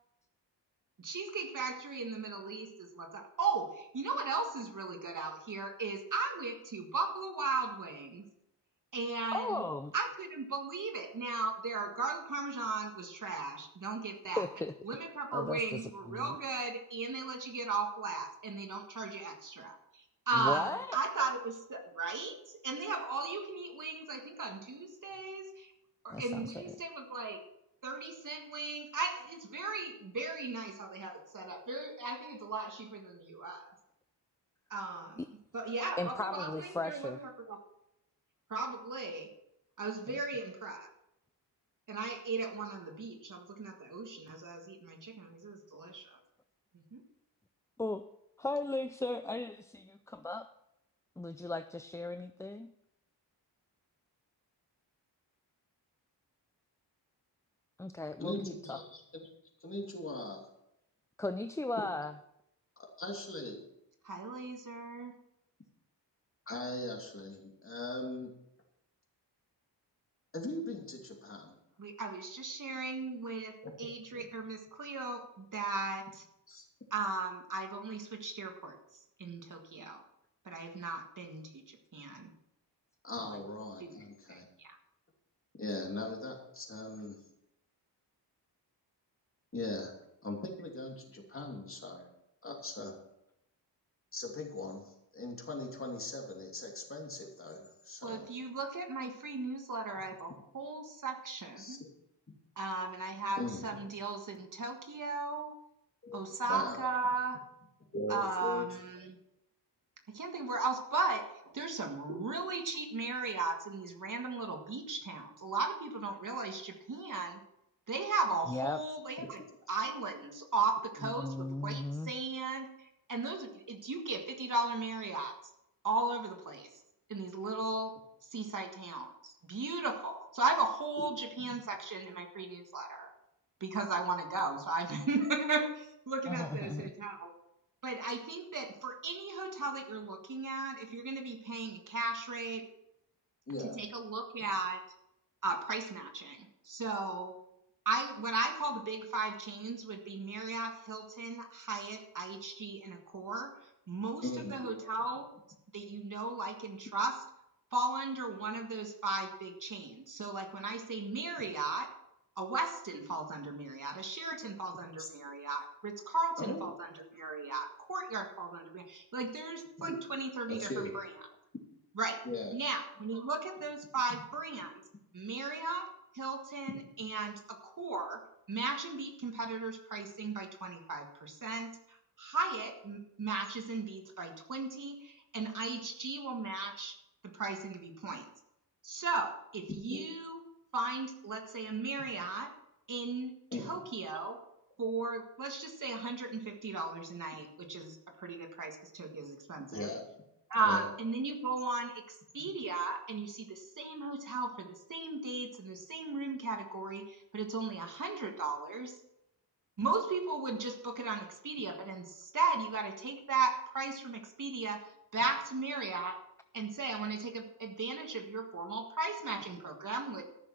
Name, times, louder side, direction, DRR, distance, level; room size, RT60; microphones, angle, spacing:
voice 1, 1.0-8.2 8.9-9.6 9.9-14.4 14.9-19.8 20.3-22.4 22.6-25.7 26.0-27.4 27.8-33.7 34.7-35.2 35.5-36.5 36.8-37.2 37.5-37.6 38.5-39.3 39.8-40.9 41.9-46.2 46.9-47.0 64.1-65.1 71.8-76.2 76.9-78.8 79.2-80.0 80.5-81.6 81.9-82.3 83.3-83.4 83.8-83.9 84.3-84.4 84.6-84.8 98.0-101.8 102.6-105.5 106.1-107.4 108.1-109.2 110.1-117.4 117.9-119.4 119.7-121.3 121.6-122.7 123.1-125.4 125.8-126.7 127.1-127.9 128.3-133.1 133.6-137.3 137.8-142.7 143.8-144.8 145.4-147.4 147.9-153.5 153.9-155.3 155.7-157.2 157.7-161.9 162.4-166.7 167.0-171.1 172.0-172.2 172.5-174.8 175.1-181.8 182.2-186.9 187.3-188.3 188.8-190.4 190.7-192.5 192.9-193.4 193.7-194.4 194.8-199.9 200.5-202.0 202.3-209.0 209.8-216.2 216.5-220.3, right 3 dB, 45° right, 4 dB, 1.7 m, -36 dB
voice 2, 9.3-9.9 14.4-14.7 15.3-16.3 20.3-21.0 26.1-26.6 35.2-35.3 36.0-37.2 40.1-40.2 47.8-48.0 48.4-50.5 51.2-52.7 57.8-58.8 61.2-62.1 118.5-118.8 121.0-122.1 136.3-136.9, left 2 dB, 10° left, 9 dB, 0.3 m, -37 dB
voice 3, 58.2-59.0 59.6-60.4 63.0-63.6 66.5-68.3 70.3-71.6 73.6-73.7 74.1-74.3 76.5-76.6 83.0-84.5 85.6-87.2 89.5-89.9 90.2-92.1 92.4-93.0 94.1-98.3 101.6-101.9 103.4-103.8 106.0-106.8 107.9-108.7 109.0-109.1 119.2-119.3 131.4-131.5 143.5-143.8 154.2-154.5 165.0-165.1 166.4-166.7 169.8-170.0 170.5-170.9 172.2-172.5 174.1-174.2 189.9-190.0 193.5-193.7 199.7-200.0 200.6-200.9, left 2 dB, 30° left, 0 dB, 2.9 m, -40 dB
14.0 x 6.7 x 6.1 m, 0.81 s
wide cardioid pair, 125°, 42 cm